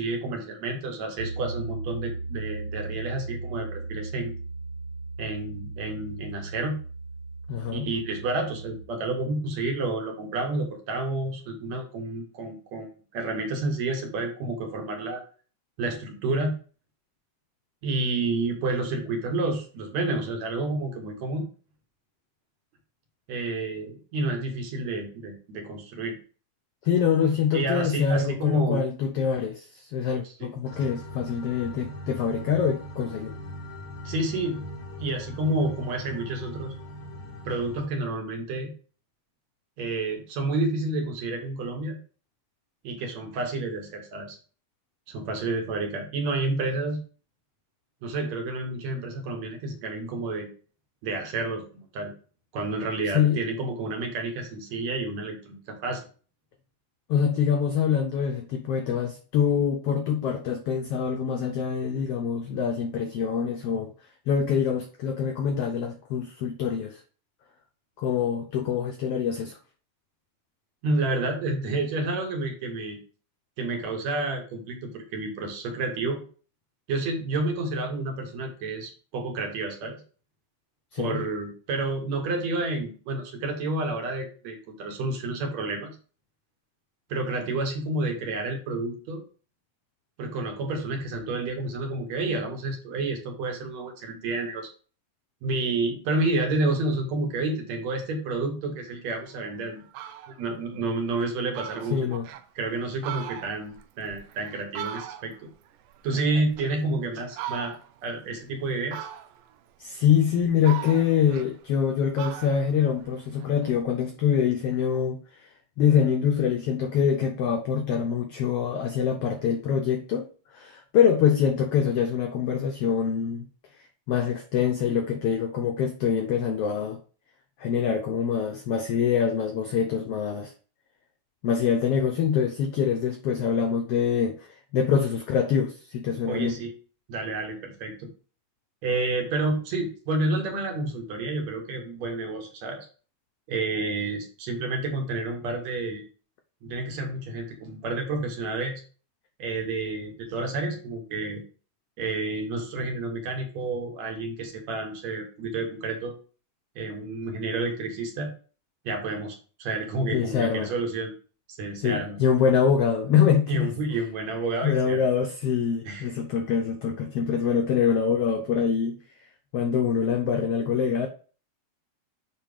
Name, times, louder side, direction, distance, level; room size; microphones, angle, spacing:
voice 1, 0.0-4.3 5.2-6.8 7.7-15.2 15.8-16.6 17.8-21.5 23.3-26.2 27.5-28.8 30.2-30.5 34.0-34.7 35.0-36.7 37.4-38.7 39.8-42.0 42.8-44.4 45.1-47.0 48.0-50.5 51.0-51.6 51.9-52.1 52.5-56.1 70.8-73.0 73.6-76.2 76.9-80.0 81.0-86.0 87.1-89.2 90.2-94.7 95.4-99.8 100.3-102.0 102.6-105.4 106.0-107.7 108.0-109.1 136.3-136.7 137.1-138.1 138.8-142.9 143.5-146.1 146.6-148.8 149.4-151.4 152.0-156.2 156.8-158.3 158.8-161.1 161.5-162.2 163.5-165.0 165.9-166.1, right 2 dB, 65° right, 2.5 m, -30 dB
Piano, 1.2-8.8, right 3 dB, 45° left, 2.4 m, -36 dB
voice 2, 7.5-7.9 26.8-33.3 53.1-53.4 57.1-63.9 64.3-67.0 68.0-69.6 80.9-81.2 101.9-102.3 109.8-115.5 115.8-123.5 124.1-127.0 127.6-130.5 131.4-136.6 160.1-160.7 161.8-163.7 164.6-169.0 169.5-171.1, left 7 dB, 85° left, 1.3 m, -25 dB
sound 1, 30.6-37.9, left 1 dB, 60° left, 1.4 m, -40 dB
Fowl, 99.3-99.4 99.8-100.4 100.9-101.0 101.2-101.3 101.5-102.4 102.9-105.5 105.9-106.9 107.3-108.0 108.9-109.6 110.1-111.9 112.2-113.8, right 11 dB, 90° right, 2.2 m, -39 dB
8.9 x 3.1 x 5.0 m
omnidirectional pair, 3.6 m